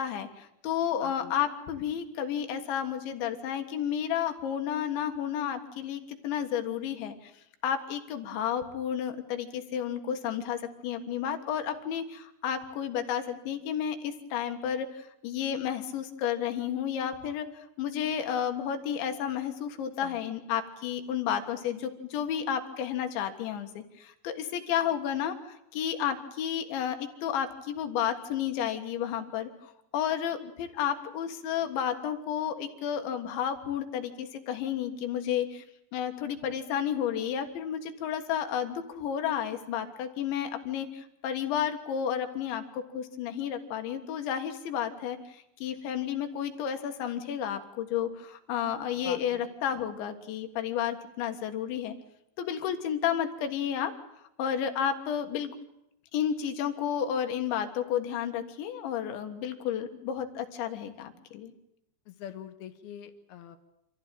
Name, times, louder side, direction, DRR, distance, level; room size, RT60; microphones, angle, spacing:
voice 1, 0.0-7.3 7.6-17.5 17.8-35.6 35.9-51.9 52.4-53.9 54.4-55.5 56.1-61.5, left 9 dB, 80° left, 6 dB, 3.9 m, -32 dB
voice 2, 1.0-1.3 20.0-20.5 48.9-49.5 49.8-49.9 62.1-63.6, left 10 dB, 65° left, 8 dB, 3.0 m, -44 dB
26.5 x 15.0 x 9.1 m, 0.84 s
omnidirectional pair, 5.2 m